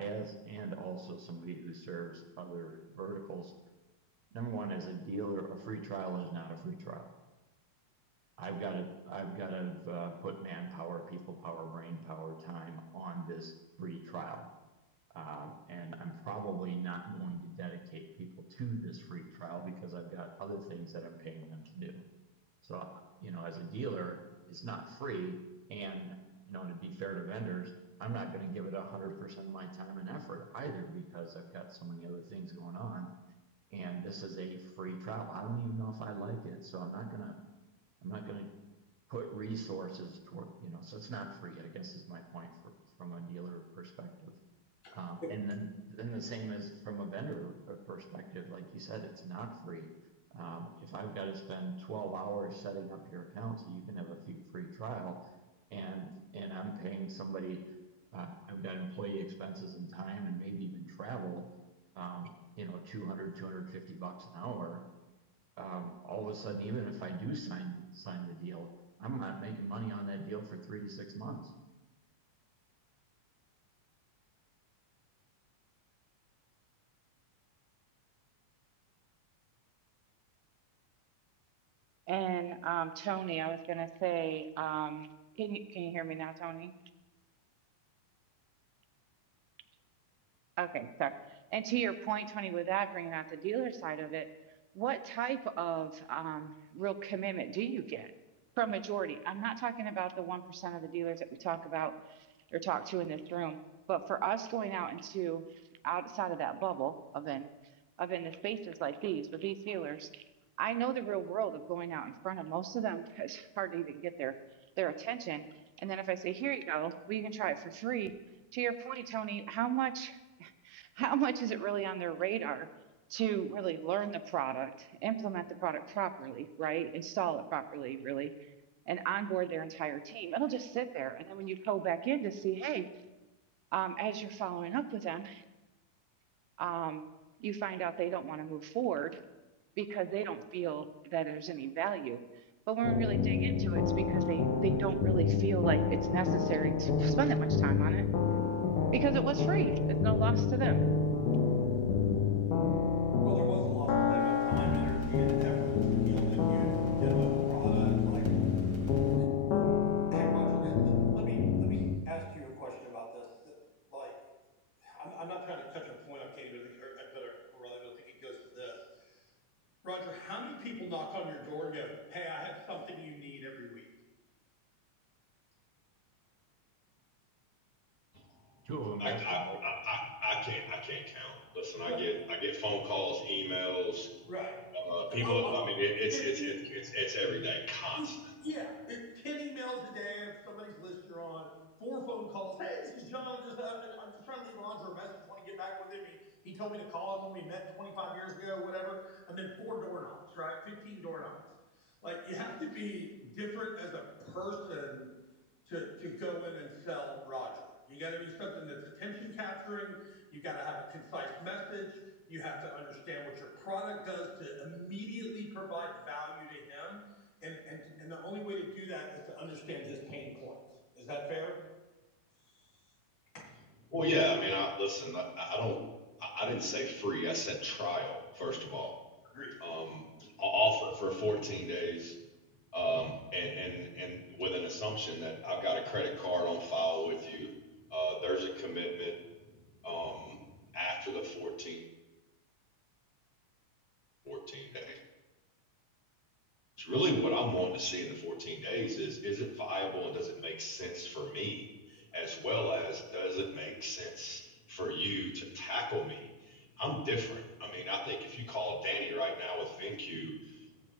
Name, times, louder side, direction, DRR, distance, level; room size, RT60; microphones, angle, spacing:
voice 1, 0.0-3.5 4.3-7.0 8.4-14.5 15.1-22.0 22.6-22.9 23.2-24.2 24.5-25.4 25.7-26.2 26.5-27.7 28.0-33.1 33.7-37.3 38.0-38.5 39.1-42.7 43.0-44.3 44.9-49.9 50.3-55.3 55.7-57.7 58.1-61.5 61.9-64.8 65.6-68.7 69.0-71.5 178.6-179.6, right 4 dB, 70° right, 5 dB, 1.7 m, -41 dB
voice 2, 44.8-45.3 153.2-158.2 159.1-159.3 160.1-163.5 163.9-164.2 164.8-169.2 169.8-173.9 181.9-182.0 184.3-184.6 185.1-185.6 186.1-186.5 187.9-188.1 188.4-191.5 191.8-196.2 196.4-201.4 201.8-205.1 205.7-212.0 212.3-217.0 217.4-220.6 220.9-221.6 223.3-223.5 229.3-229.6, equal, 70° left, -5 dB, 5.0 m, -42 dB
voice 3, 82.1-85.1 85.4-86.7 90.6-91.1 91.5-94.3 94.8-98.1 98.6-102.2 102.5-103.6 103.9-105.4 105.8-107.5 108.0-110.2 110.6-114.3 114.8-115.4 115.8-118.1 118.5-122.7 123.1-128.3 128.9-132.9 133.7-135.4 136.6-137.0 137.4-139.1 139.8-142.2 142.7-148.1 148.9-150.8, right 11 dB, 90° right, 11 dB, 2.2 m, -35 dB
sound 1, 142.8-162.0, left 6 dB, 90° left, 2.4 m, -29 dB
sound 2, 154.2-159.2, right 2 dB, 55° right, 1.2 m, -47 dB
voice 4, 179.0-182.1 182.4-184.1 184.8-188.1 223.9-225.8 226.2-228.9 229.6-230.0 230.4-232.1 232.7-237.5 237.9-239.1 239.8-240.4 240.7-241.8 244.2-244.9 246.8-251.6 252.1-254.4 254.7-256.3 256.8-260.3, equal, 40° left, 0 dB, 1.4 m, -35 dB
17.0 x 8.4 x 3.1 m, 1.1 s
omnidirectional pair, 3.7 m